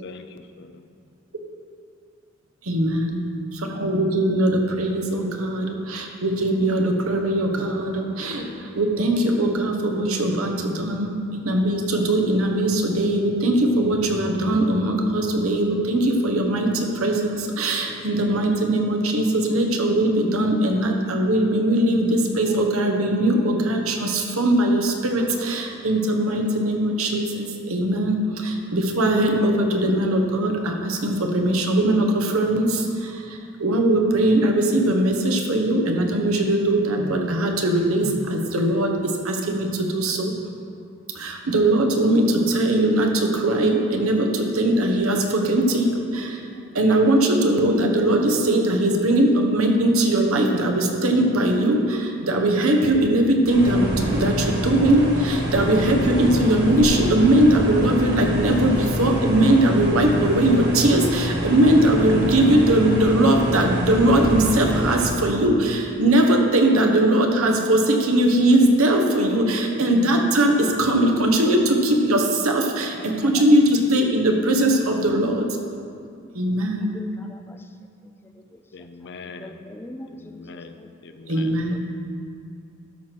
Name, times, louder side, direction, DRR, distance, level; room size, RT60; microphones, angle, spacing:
voice 1, 0.0-0.8 78.7-79.5 80.1-80.7 81.0-81.5, left 4 dB, 55° left, 8 dB, 0.5 m, -41 dB
voice 2, 2.6-3.2 3.5-40.3 41.1-46.5 46.7-75.5 76.3-76.9 81.3-81.8, right 1 dB, 80° right, 3 dB, 1.1 m, -20 dB
sound 1, 53.5-65.1, equal, 50° right, 1.9 m, -26 dB
voice 3, 76.8-77.6 79.2-80.4 80.8-80.9, left 1 dB, 10° left, 6 dB, 0.4 m, -40 dB
13.0 x 4.5 x 6.1 m, 2.4 s
head